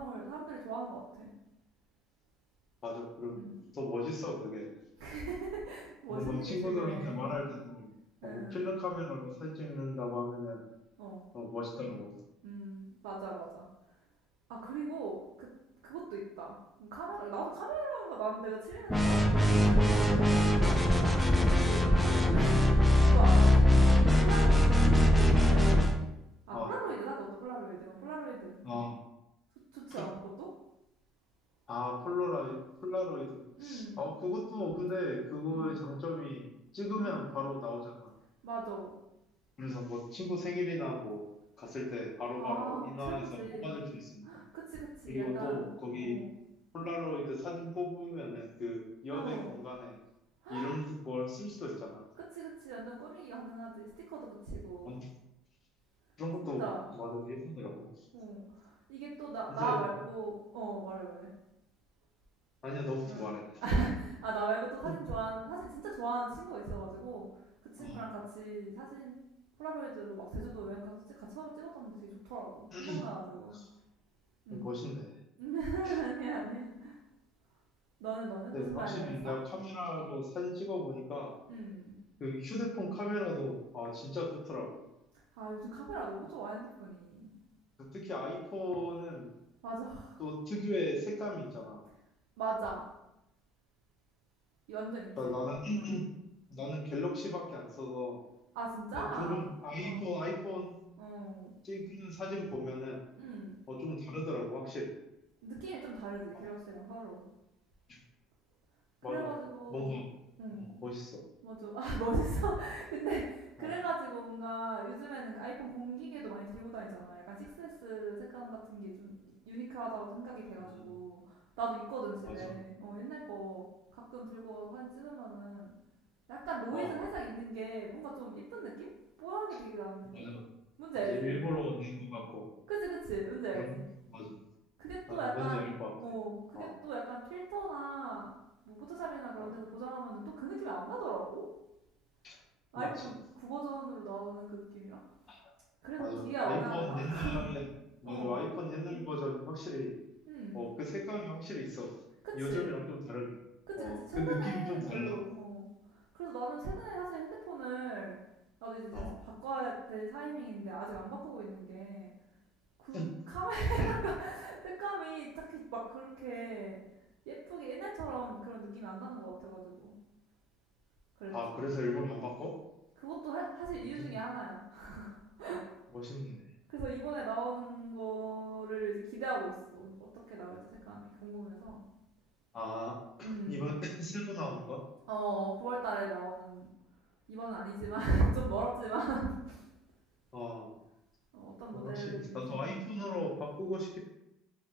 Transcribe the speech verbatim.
걸 사람들이 좋아하는 것 같아. 맞아. 그리고 더 멋있어, 그게. 뭐 멋있는 친구들한테 말할 때도 뭐 응. 필름 카메라로 사진 찍는다고 하면은 어. 어, 멋있더라고. 음, 맞아, 맞아. 아, 그리고 그, 그것도 있다. 카메라, 나도 카메라가 나는 내가 칠리는 그거 알아? 아, 아, 폴라로이드다? 너도 폴라로이드. 폴라로이드 아, 좋- 좋지 않아, 그것도? 아, 폴라로이드, 폴라로이드. 응, 어, 그것도 근데 그거의 응, 장점이 찍으면 바로 나오잖아. 맞아. 그래서 뭐 친구 생일이나 뭐 갔을 때 바로바로 아, 그치, 인화해서 뽑아줄 수 그치. 있으니까. 그치, 그치. 그리고 또 약간, 거기 어, 폴라로이드 사진 뽑으면은 그 여행 어. 공간에 이런 걸 쓸 수도 있잖아. 그치, 그치. 완전 꾸미기 가능하지. 스티커도 어, 붙이고. 그런 것도 진짜. 맞아 예쁘더라고. 어. 이게 또 나, 나 이제 말고, 어, 말해, 말해. 아니야 너부터 응. 말해. 아, 나 말고 또 사진 좋아하는, 사진 진짜 좋아하는 친구가 있어가지고, 그 친구랑 같이 사진, 폴라로이드로 막 제주도 여행 가서 같이 서로 찍었던 게 되게 좋더라고. 생각나가지고. 응. 멋있네. 아니야, 아니야. 너는, 너는 무슨 근데 말 하려고 확실히 내가 했어? 카메라로 사진 찍어 보니까 응. 그 휴대폰 카메라도 아 진짜 좋더라고. 아, 요즘 카메라 너무 좋아, 핸드폰이. 그 특히 아이폰은 맞아, 또 특유의 색감이 있잖아. 맞아. 이 완전 그러니까 있지. 나는 나는 갤럭시밖에 안 써서 아, 근데 진짜? 조금 아이폰 아이폰 어. 찍는 사진 보면은 응. 어 좀 다르더라고 확실히. 느낌이 좀 다르지, 갤럭시랑 서로. 맞아. 뭔가 그래가지고, 응. 어, 멋있어. 맞아. 아, 멋있어. 근데, 어. 그래가지고 뭔가 요즘에는 그 아이폰 공기계도 많이 들고 다니잖아. 약간 식스에스 색감 같은 게 좀 유니크하다고 생각이 돼가지고. 나도 있거든, 맞아. 집에. 어, 옛날 거 가끔 들고 사진 찍으면은 약간 노이즈 어. 살짝 있는 게 뭔가 좀 이쁜 느낌? 뽀얗게 되게 나는 느낌? 맞아. 뭔지 이제 알지? 일부러 낸 것 같고 그치, 그치. 뭔지 그런 알지? 맞아. 그게 또 맞아. 뭔지 알 약간, 것 같아. 어, 그게 어. 또 약간 필터나 뭐 포토샵이나 그런 어. 데서 보정하면 또 그 느낌이 안 나더라고. 맞지. 아이폰 구 버전으로 나오는 그 느낌이랑. 그래서 맞아. 기대가 많이 하는 것 아이폰 같아. 옛날에 맞아. 어, 아이폰 옛날 버전이 확실히 어, 음. 그 색감이 확실히 있어. 요즘이랑 그치? 좀 다르게. 그치, 그치. 어, 그 느낌이 좀 최근에, 달라. 어. 그래서 나는 최근에 사실 핸드폰을 나도 이제 다시 어. 바꿔야 될 타이밍인데 아직 안 바꾸고 있는 게 그 카메라 색감이 딱히 막 그렇게 예쁘게 옛날처럼 그런 느낌이 안 나는 것 같아가지고 아, 그래서 그래서 일부러 안 바꿔? 그것도 하- 사실 이유 중에 멋있네. 하나야. 멋있네. 그래서 이번에 나오는 거를 이제 기대하고 있어. 어떻게 나올지 색감이 궁금해서. 아, 이번 음. 새로 나오는 거? 어, 구월 달에 나오는 이번은 아니지만 좀 멀었지만 어, 어, 어떤 그 모델을 확실히. 나도 줄지. 아이폰으로 바꾸고 싶긴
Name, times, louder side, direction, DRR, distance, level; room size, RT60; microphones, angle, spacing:
voice 1, 0.0-1.3 3.3-3.5 5.0-7.3 8.2-8.7 11.0-11.2 12.4-13.7 14.5-15.5 15.8-23.7 24.2-26.1 26.5-28.6 29.7-30.5 33.6-34.0 35.5-35.7 37.0-37.2 38.4-38.9 42.4-43.7 44.2-45.7 46.0-46.3 46.8-46.9 49.1-49.5 50.4-50.8 52.2-55.0 56.4-56.8 58.1-61.3 63.0-63.3 63.6-69.2 69.6-73.6 74.5-74.6 75.4-77.0 78.0-79.3 81.5-81.9 85.3-87.3 89.6-90.2 92.4-92.9 94.7-95.4 95.7-96.0 98.6-99.5 99.8-100.1 101.0-101.5 103.2-103.6 105.4-107.2 109.1-110.0 110.4-110.6 111.4-119.2 119.5-123.7 123.9-125.7 126.3-128.9 129.2-130.3 130.8-131.4 132.7-133.8 134.8-135.7 136.0-138.4 138.7-141.5 142.7-145.0 145.8-147.5 148.1-148.4 150.3-150.7 152.2-152.7 153.7-155.7 156.1-158.2 158.6-162.1 162.8-166.8 167.3-170.0 171.2-171.3 173.0-175.6 176.7-181.8 183.2-183.7 185.1-186.7 187.3-189.7 191.3-192.6, right 3 dB, 85° right, -2 dB, 0.3 m, -39 dB
voice 2, 2.8-4.7 6.1-7.9 8.2-10.6 11.3-12.1 26.5-26.7 28.6-29.0 29.9-30.0 31.7-38.1 39.6-41.3 41.6-44.3 45.1-46.2 46.7-50.0 50.5-52.0 54.8-55.1 56.2-56.6 56.9-57.9 59.5-59.7 62.6-63.5 64.9-65.0 67.8-68.1 72.7-73.0 73.5-73.7 74.5-75.2 75.9-76.0 78.5-81.6 82.2-84.8 87.9-89.3 90.2-91.9 95.2-96.0 96.5-98.2 98.9-100.8 101.6-103.0 103.7-105.0 107.9-108.0 109.0-109.3 109.7-110.1 110.5-111.2 113.6-113.7 120.6-120.9 122.2-122.5 126.7-127.0 130.1-130.5 131.1-132.5 133.5-133.8 134.1-134.4 135.1-135.9 136.5-136.8 139.4-139.5 142.2-142.4 142.8-143.1 145.3-145.5 146.0-147.7 148.0-150.0 150.5-152.0 152.3-153.4 153.8-155.2 158.9-159.1 162.9-163.1 163.8-163.9 171.3-172.5 174.0-174.1 175.9-176.5 182.5-184.8 190.3-190.8 191.7-194.0, left 1 dB, 40° left, -1 dB, 0.6 m, -38 dB
nice wobble, 18.9-26.0, left 1 dB, ahead, 0.3 m, -23 dB
2.1 x 2.1 x 2.8 m, 0.86 s
supercardioid pair, 90°, 0 cm